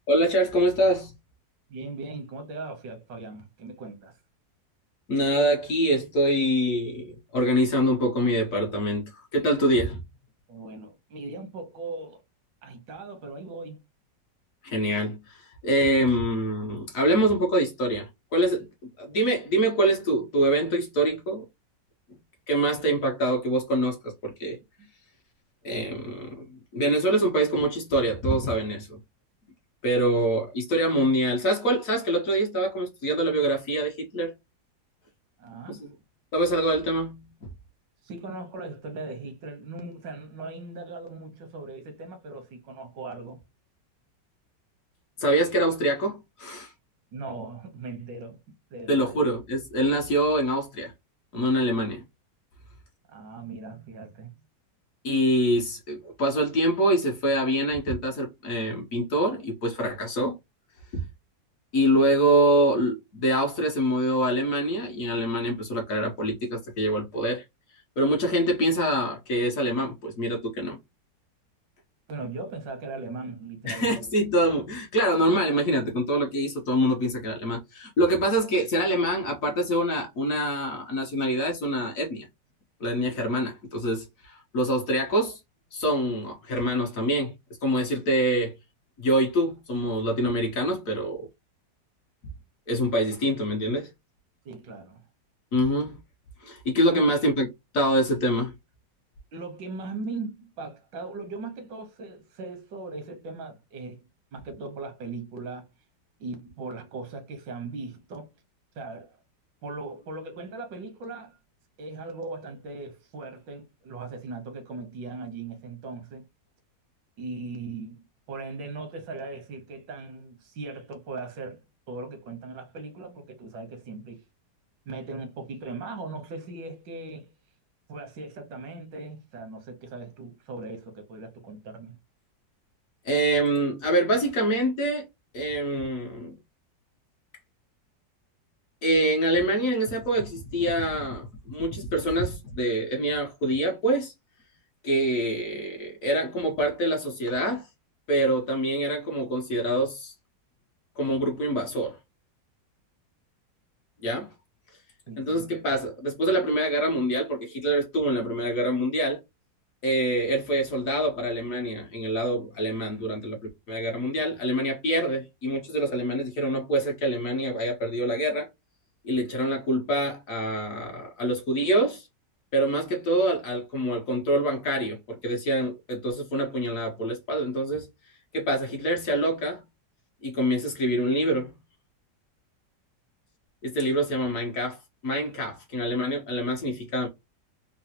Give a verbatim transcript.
Hola Charles, ¿cómo estás? Bien, bien. ¿Cómo te va, Fia- Fabián? ¿Qué me cuentas? Nada, aquí estoy organizando un poco mi departamento. ¿Qué tal tu día? Bueno, mi día un poco agitado, pero ahí voy. Genial. Em, hablemos un poco de historia. ¿Cuál es, dime, dime cuál es tu, tu evento histórico que más te ha impactado, que vos conozcas, porque em, Venezuela es un país con mucha historia, todos saben eso, pero historia mundial. ¿Sabes cuál? ¿Sabes que el otro día estaba como estudiando la biografía de Hitler? No Ah, sé, ¿sabes algo del tema? sí conozco la historia de Hitler. No, o sea, no he indagado mucho sobre ese tema, pero sí conozco algo. ¿Sabías que era austriaco? No, me entero de Te lo verdad. juro, es, él nació en Austria, no en Alemania. Ah, mira, fíjate. Y s- pasó el tiempo y se fue a Viena a intentar ser eh, pintor y pues fracasó. Y luego l- de Austria se movió a Alemania y en Alemania empezó la carrera política hasta que llegó al poder. Pero mucha gente piensa que es alemán, pues mira tú que no. Bueno, yo pensaba que era alemán, literalmente. Sí, todo, claro, normal, imagínate, con todo lo que hizo, todo el mundo piensa que era alemán. Lo que pasa es que ser alemán, aparte de ser una, una nacionalidad, es una etnia, la etnia germana. Entonces, los austriacos son germanos también. Es como decirte, yo y tú somos latinoamericanos, pero es un país distinto, ¿me entiendes? Sí, claro. Ujú. ¿Y qué es lo que más te ha impactado de ese tema? Lo que más me impacta, lo- yo más que todo sé, sé sobre ese tema, eh, más que todo por las películas y por las cosas que se han visto. O sea, por lo, por lo que cuenta la película, es algo bastante fuerte los asesinatos que cometían allí en ese entonces. Y por ende no te sabría decir qué tan cierto puede ser todo lo que cuentan en las películas, porque tú sabes que siempre meten un poquito de más, o no sé si es que fue así exactamente, o sea, no sé qué sabes tú sobre eso, que podrías tú contarme. Em, a ver, básicamente, em, en Alemania en esa época existía muchas personas de etnia judía, pues, que eran como parte de la sociedad, pero también eran como considerados como un grupo invasor, ¿ya? Sí, Entonces, sí. ¿qué pasa? Después de la Primera Guerra Mundial, porque Hitler estuvo en la Primera Guerra Mundial, eh, él fue soldado para Alemania en el lado alemán durante la Primera Guerra Mundial. Alemania pierde y muchos de los alemanes dijeron no puede ser que Alemania haya perdido la guerra y le echaron la culpa a, a los judíos, pero más que todo al, al, como al control bancario, porque decían, entonces fue una puñalada por la espalda. Entonces, ¿qué pasa? Hitler se aloca y comienza a escribir un libro. Este libro se llama Mein Kampf, Mein Kampf que en alemán, alemán significa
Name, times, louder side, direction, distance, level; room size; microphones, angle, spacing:
voice 1, 0.1-1.1 5.1-10.0 14.6-18.7 19.0-21.5 22.5-24.6 25.6-29.0 29.8-34.3 35.7-35.8 36.3-37.2 45.2-46.7 48.9-50.9 51.3-52.0 55.0-60.4 60.9-61.0 61.7-67.4 68.0-70.8 73.6-82.3 82.8-85.4 85.7-87.4 87.6-88.5 89.0-91.3 92.7-93.9 95.5-96.0 96.4-97.5 97.7-98.5 133.0-135.1 135.3-136.3 138.8-144.1 144.8-147.7 148.1-150.1 151.0-152.0 154.0-154.3 155.2-159.2 159.8-163.4 163.7-168.5 169.0-172.1 172.5-177.9 178.3-179.6 180.2-181.5 183.6-184.8 185.0-187.1, right 1 dB, 60° left, 1.0 m, -25 dB
voice 2, 1.7-4.2 10.5-12.2 12.6-13.8 24.8-24.9 30.0-30.2 35.4-35.9 38.0-43.4 47.1-48.4 48.7-49.1 53.1-54.3 72.1-74.0 94.4-95.0 96.9-97.2 99.3-104.0 104.3-105.7 106.2-108.3 108.7-109.2 109.6-111.4 111.8-116.2 117.2-124.2 124.9-127.3 127.9-132.0 155.1-155.5, right 3 dB, 85° right, 1.5 m, -39 dB
3.9 x 2.0 x 2.7 m
omnidirectional pair, 2.0 m